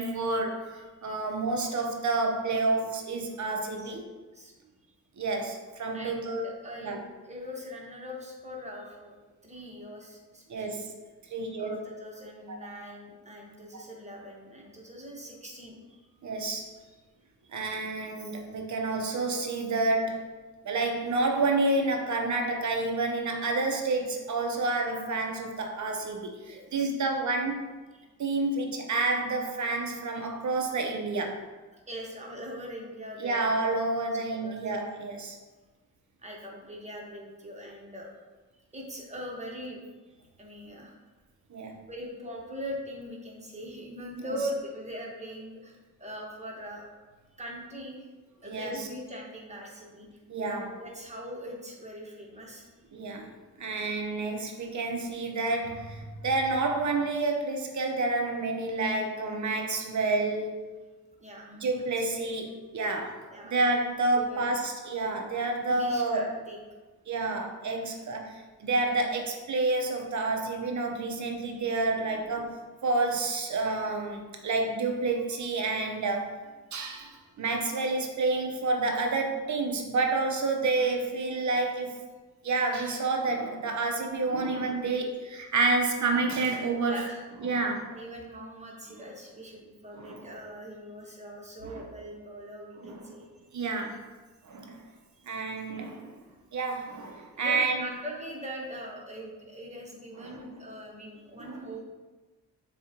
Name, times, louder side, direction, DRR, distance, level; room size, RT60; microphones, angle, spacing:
voice 1, 0.0-4.0 5.2-6.4 6.8-7.0 10.5-10.9 11.3-11.8 13.7-13.8 16.2-16.7 17.5-20.2 20.6-27.7 28.2-31.4 33.2-35.4 41.5-41.8 48.4-48.9 50.3-50.7 52.9-53.3 53.6-60.5 61.5-66.3 67.1-76.4 76.7-82.0 82.4-87.0 87.4-87.9 90.0-90.2 91.6-91.9 92.8-93.0 93.5-94.0 94.4-94.9 95.3-96.2 96.5-97.9 100.2-100.5 101.4-101.6, right 3 dB, 55° right, 2 dB, 0.8 m, -29 dB
voice 2, 4.3-4.7 5.9-6.9 7.2-9.2 9.4-10.9 11.6-16.3 17.5-17.6 26.5-26.9 27.9-28.1 31.9-33.6 34.4-34.5 36.2-38.1 38.7-39.8 40.1-41.0 41.9-46.9 47.4-48.1 48.4-50.1 50.7-52.7 61.2-61.6 62.2-62.3 63.3-63.6 64.1-64.5 65.6-66.6 67.8-67.9 77.0-77.1 86.8-87.2 87.9-93.3 97.4-101.8, equal, 20° right, -2 dB, 1.2 m, -41 dB
7.2 x 2.5 x 2.9 m, 1.3 s
cardioid pair, 60°, 33 cm